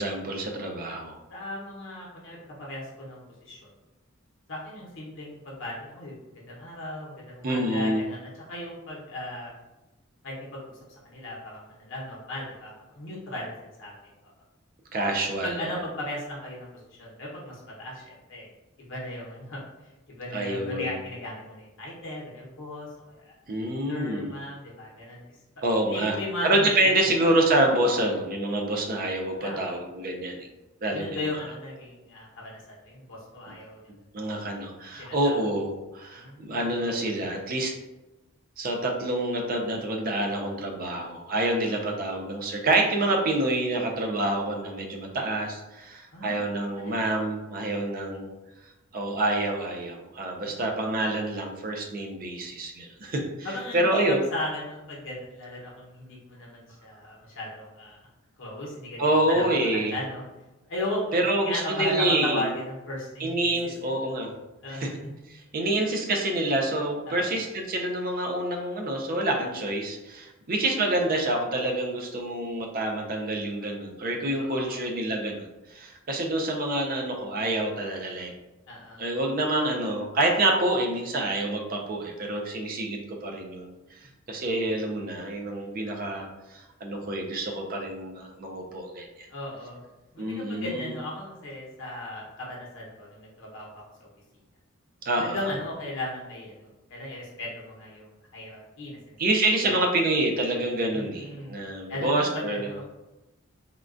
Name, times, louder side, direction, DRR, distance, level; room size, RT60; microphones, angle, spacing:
voice 1, 0.0-1.2 7.4-8.0 14.9-15.5 20.3-20.9 23.5-24.3 25.6-26.2 26.4-30.5 30.8-31.3 34.1-37.7 38.6-48.3 48.9-53.5 53.7-54.2 59.0-60.0 61.1-62.5 63.2-64.3 64.7-64.9 65.5-78.3 79.0-83.7 84.3-89.0 90.2-90.9 95.1-95.4 99.2-102.7, right 1 dB, 45° right, 1 dB, 0.5 m, -27 dB
voice 2, 1.3-3.7 4.5-9.5 10.2-13.9 14.2-14.3 15.4-16.7 17.0-18.5 18.8-19.6 20.1-23.3 23.9-25.2 25.9-26.7 29.4-29.8 30.9-32.6 32.8-33.8 35.0-35.4 36.1-36.6 46.1-47.1 50.5-51.0 53.4-58.0 58.4-59.0 59.3-59.4 59.7-60.2 60.7-63.5 64.6-64.9 67.1-67.4 74.3-74.8 78.7-79.0 89.3-89.8 90.1-93.8 95.2-99.2 99.6-99.8 100.9-101.6 101.9-102.9, left 1 dB, 65° left, -4 dB, 0.8 m, -36 dB
3.6 x 2.2 x 2.4 m, 1.0 s
head